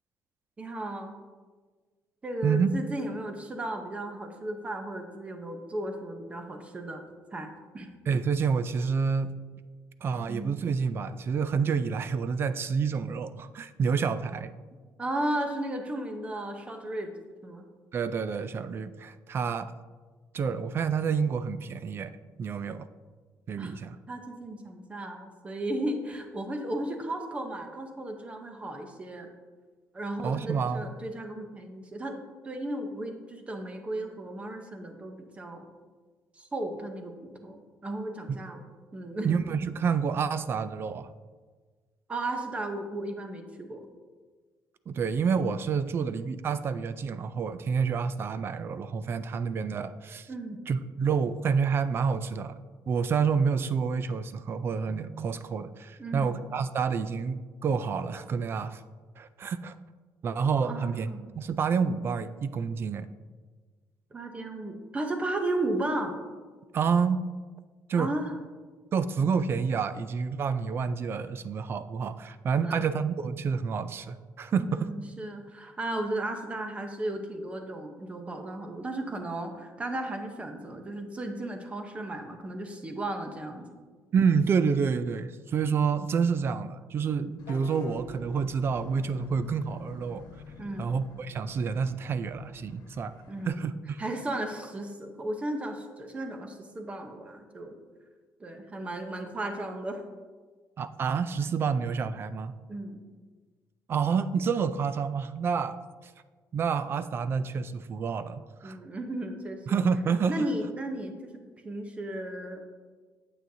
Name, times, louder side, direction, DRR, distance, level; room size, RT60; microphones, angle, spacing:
voice 1, 0.6-1.1 2.2-7.0 7.3-7.9 10.3-10.5 15.0-17.7 23.6-23.8 24.1-29.3 29.9-32.2 32.4-35.7 36.3-38.6 38.9-39.3 42.1-43.9 50.3-50.6 56.0-56.3 60.6-61.2 64.1-66.2 68.0-68.3 72.6-72.8 74.5-83.7 90.6-91.0 93.3-93.6 94.0-97.7 98.4-100.0 102.7-103.0 108.6-109.6 110.3-111.3 111.6-112.6, right 1 dB, 20° right, 5 dB, 0.8 m, -35 dB
voice 2, 2.4-2.8 8.1-9.3 10.0-14.5 17.9-19.7 20.3-22.9 23.5-24.0 30.2-30.9 39.2-41.1 44.9-50.3 50.7-52.6 52.9-58.8 59.2-59.7 60.2-63.1 66.7-67.3 67.9-68.1 68.9-74.9 84.1-90.2 90.8-93.1 93.5-94.0 100.8-102.5 103.9-105.8 106.5-108.8 109.7-110.4, right 6 dB, 35° right, 13 dB, 0.3 m, -28 dB
Vehicle horn car horn honking / Bus, 87.4-93.5, left 4 dB, 80° left, 1.1 m, -47 dB
9.0 x 7.7 x 2.7 m, 1.4 s
cardioid pair, 145°, 7 cm